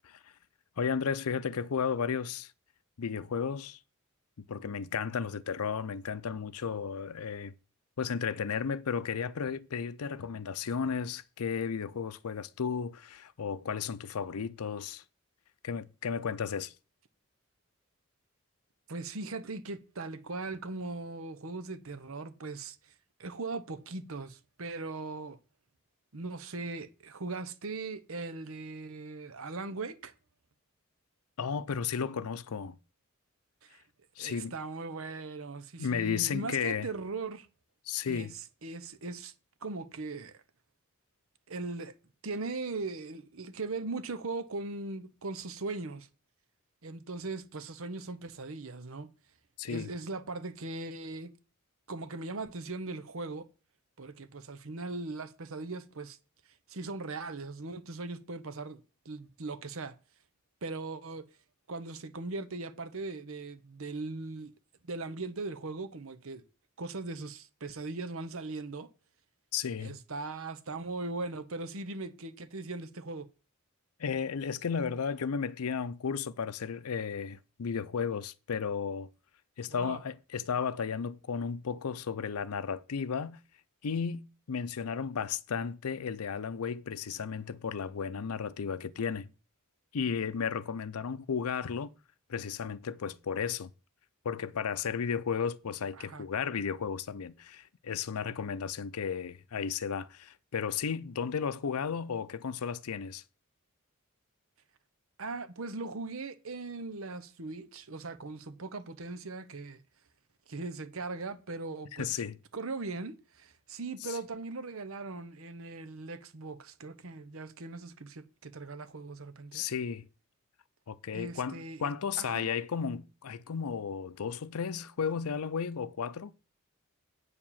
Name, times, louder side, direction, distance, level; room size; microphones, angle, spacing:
voice 1, 0.8-2.5 3.0-3.8 4.4-7.5 8.0-15.0 15.6-16.7 31.4-32.8 34.2-34.5 35.8-36.9 37.9-38.3 49.6-49.9 69.5-70.0 74.0-79.1 79.6-83.4 83.8-89.3 89.9-91.9 92.3-93.7 94.2-103.2 111.9-112.4 119.5-120.1 120.9-126.3, left 6 dB, 90° left, 0.5 m, -34 dB
voice 2, 18.9-22.9 23.2-25.4 26.1-30.1 33.6-33.8 34.2-37.5 38.1-39.3 39.6-40.4 41.5-41.9 42.2-46.1 46.8-49.1 49.6-51.3 51.9-53.5 54.0-56.2 56.7-59.9 60.6-61.3 61.7-64.5 64.8-66.4 66.8-68.9 69.8-73.3 79.7-80.0 96.0-96.2 105.2-109.8 110.5-112.2 112.5-119.6 121.1-121.9 122.2-122.5, right 3 dB, 70° right, 0.9 m, -39 dB
8.4 x 4.8 x 7.2 m
head